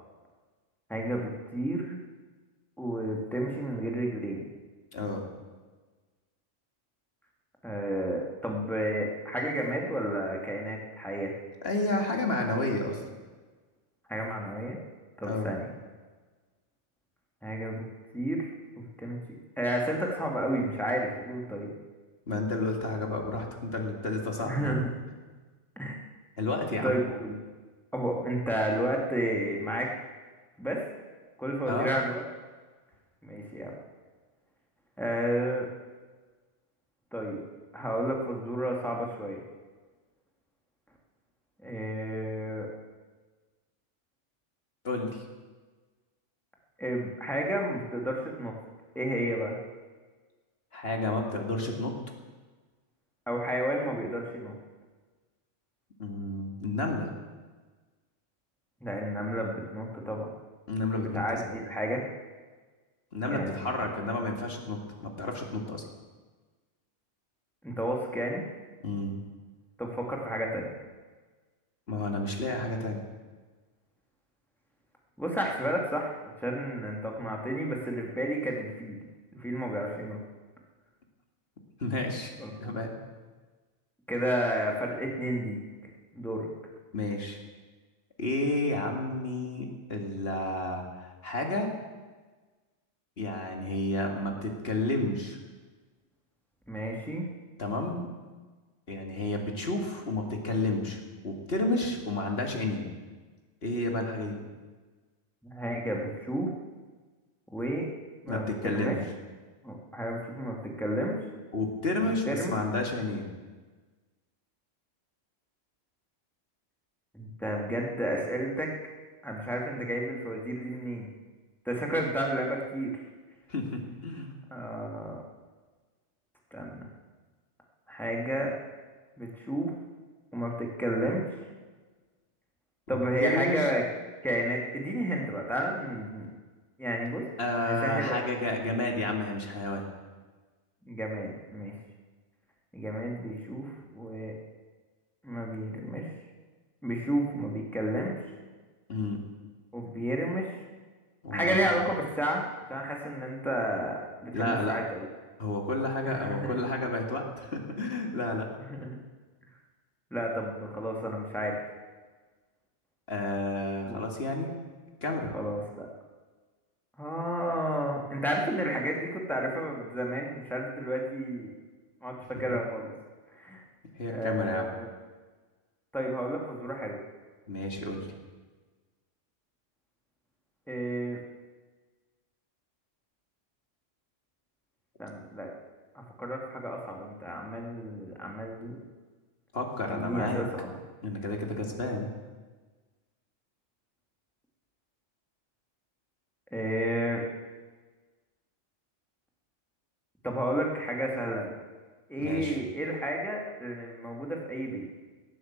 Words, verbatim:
حاجة بتطير وبتمشي من غير رجلين. اه آه، طب آه، حاجة جماد ولا كائنات حية؟ هي حاجة معنوية أصلا. حاجة معنوية. طب اه ثانية. حاجة بتطير وبتمشي، آه، أسئلتك صعبة أوي، مش عارف، قول طيب. ما انت اللي قلت حاجة بقى براحتك، انت اللي ابتديت تصعب. الوقت يا عم. طيب، أهو أنت الوقت معاك بس، كل فوازير على اه الوقت. ماشي يا عم. آه، طيب هقول لك فزورة صعبة شوية. آه، قول لي. آه، حاجة ما بتقدرش تنط، إيه هي بقى؟ حاجة ما بتقدرش تنط. أو حيوان ما بيقدرش ينط. مم، النملة. لا، النملة بتنط طبعا، النملة بتنط وبتعدي صح. الحاجة النملة يعني. بتتحرك انما ما ينفعش تنط، ما بتعرفش تنط اصلا. انت واثق يعني؟ مم. طب فكر في حاجة تانية. ما هو انا مش لاقي حاجة تانية. بص هحسبها لك صح عشان انت اقنعتني، بس اللي في بالي كان الفيل. الفيل ما بيعرفش ينط. ماشي تمام. كده فرق اتنين ليك، دورك. ماشي. ايه يا عمي ال حاجة، يعني هي ما بتتكلمش. ماشي. تمام. يعني هي بتشوف وما بتتكلمش وبترمش وما عندهاش عينين. ايه هي بقى الحاجة دي؟ حاجة بتشوف ما وما بترمش. بتتكلمش حاجة بتشوف وما بتتكلمش وبترمش بس ما وبترمي. عندهاش عينين. انت بجد اسئلتك، انا مش عارف انت جايب الفوازير دي منين. انت شكلك بتلعب لعبة كتير. آه، استنى. حاجة بتشوف وما بتتكلمش. طب هي وبترمش. حاجة كائنات، اديني هنت بقى تعالى ن- يعني بص، آه نسهل. حاجة ج- جماد يا عم، هي مش حيوان. جماد ماشي. جماد بيشوف وما بيرمش، بيشوف وما بيتكلمش امم وبيرمش. حاجة ليها علاقة وما بالساعة عشان أنا حاسس إن أنت بتحب لا الساعات لا، أوي. هو كل حاجة هو كل حاجة بقت وقت. لا لا. لا طب خلاص أنا مش عارف. آه خلاص يعني. كاميرا. خلاص لا. آه، أنت عارف إن الحاجات دي كنت عارفها من زمان، مش عارف دلوقتي، ما عدتش فاكرها خالص. هي الكاميرا يا عم. آه، طيب هقول لك فزورة حلوة. ماشي قول لي. آه، استنى لا، هفكرك في حاجة أصعب، أنت عمال عمال فكر انا تديني أسئلة معاك. صعبة. انا كده كده كسبان. آه، طب هقول لك حاجة سهلة. إيه ماشي. إيه الحاجة اللي موجودة في أي بيت؟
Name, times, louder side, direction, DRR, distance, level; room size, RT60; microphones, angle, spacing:
voice 1, 0.9-2.0 2.8-4.4 7.6-11.3 14.1-14.8 15.2-15.7 17.4-17.8 18.1-18.5 18.8-21.7 24.4-24.9 25.8-26.0 26.8-27.4 27.9-29.9 30.6-30.8 31.4-32.2 33.2-33.7 35.0-35.7 37.1-37.4 37.7-39.4 41.6-42.7 46.8-48.5 48.9-49.6 53.3-54.5 58.8-60.3 61.0-62.0 63.3-63.9 67.6-68.4 69.8-70.7 75.2-79.0 79.3-80.2 82.4-82.8 84.1-85.6 86.1-86.5 96.7-97.2 105.4-106.5 107.5-107.9 108.2-109.0 109.6-111.2 112.0-112.6 117.1-118.7 119.2-121.1 121.6-122.9 124.5-125.2 126.5-126.8 127.9-128.5 129.2-129.7 130.3-131.3 132.9-133.8 134.2-136.3 136.8-137.2 137.6-138.2 140.8-141.7 142.7-144.3 145.2-146.1 146.8-148.2 149.7-150.6 151.3-155.0 156.0-156.5 158.7-159.0 160.1-161.6 163.9-164.0 165.3-165.9 167.0-171.5 172.0-172.9 173.4-173.6 174.1-174.9 175.9-177.0 180.7-181.2 185.0-185.5 185.9-188.8 189.9-190.7 196.5-197.2 200.2-201.5 202.1-204.8, right 1 dB, ahead, -1 dB, 2.7 m, -32 dB
voice 2, 4.9-5.2 11.6-13.0 15.2-15.5 22.3-24.7 26.4-26.9 31.7-31.9 44.8-45.2 50.7-51.9 56.0-57.1 60.7-61.6 63.1-65.8 68.8-69.2 71.9-73.0 81.8-82.3 82.6-82.9 86.9-87.4 88.2-91.7 93.2-95.4 97.6-98.1 98.9-102.9 103.6-104.4 108.3-109.0 111.5-113.3 123.5-124.3 132.9-133.7 137.4-139.9 148.9-149.2 151.2-152.0 154.3-154.8 155.4-158.5 163.1-164.5 165.0-165.3 173.8-174.7 177.5-178.1 189.5-190.4 191.0-192.1 202.2-202.6, left 2 dB, 55° left, 2 dB, 2.4 m, -31 dB
17.0 x 9.7 x 7.6 m, 1.3 s
omnidirectional pair, 1.2 m